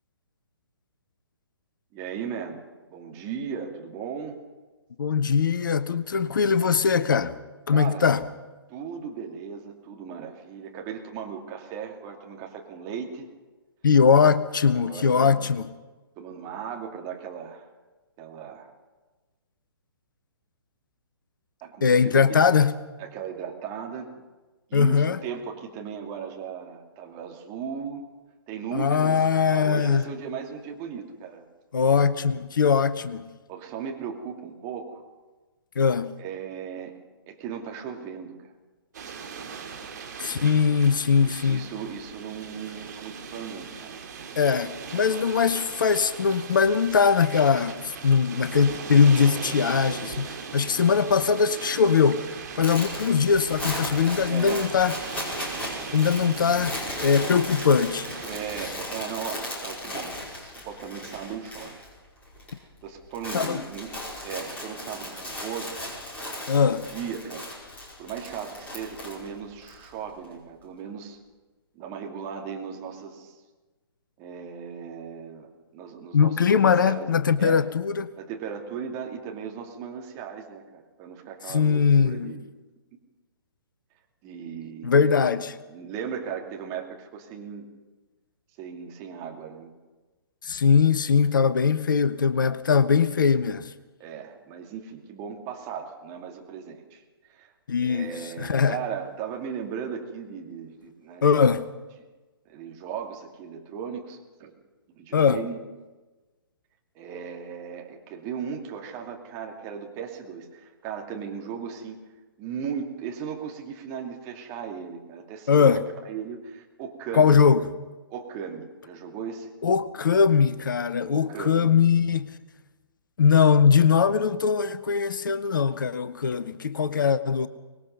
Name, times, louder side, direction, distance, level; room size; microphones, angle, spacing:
voice 1, 1.9-2.6 2.9-4.4 7.7-8.0 8.7-13.3 14.7-15.4 16.2-17.7 18.2-18.7 21.6-22.4 23.0-24.1 24.7-28.0 28.5-29.2 29.5-31.4 33.5-35.0 36.2-37.0 37.3-38.5 41.2-44.0 54.2-54.7 58.2-61.8 62.6-64.0 64.2-66.0 66.7-67.4 68.0-71.2 71.7-73.4 74.2-77.1 77.4-77.6 78.2-82.4 84.2-85.3 85.7-87.7 88.6-89.7 91.4-91.5 94.0-97.0 97.3-97.5 97.8-101.4 102.5-104.5 104.9-105.6 106.9-112.0 112.4-115.8 116.1-117.4 118.1-119.5 121.1-121.7, right 7 dB, 25° right, 2.5 m, -37 dB
voice 2, 5.0-7.3 7.7-8.2 13.8-15.7 21.8-22.8 24.7-25.2 28.7-30.0 31.7-33.3 35.8-36.2 40.2-41.7 44.4-55.0 55.9-58.1 58.6-58.7 63.3-63.6 66.5-66.9 76.1-78.1 81.5-82.3 84.8-85.6 90.4-93.7 97.7-98.8 101.2-101.7 105.1-105.4 115.5-115.8 117.1-117.7 119.6-122.4 123.2-127.5, left 6 dB, 50° left, 0.9 m, -21 dB
sound 1, 38.9-58.7, right 6 dB, 45° right, 2.7 m, -39 dB
sound 2, 52.6-61.9 62.2-62.6 62.9-69.8, left 1 dB, 10° left, 5.3 m, -37 dB
24.5 x 20.0 x 5.4 m
figure-of-eight pair, 130°, 13 cm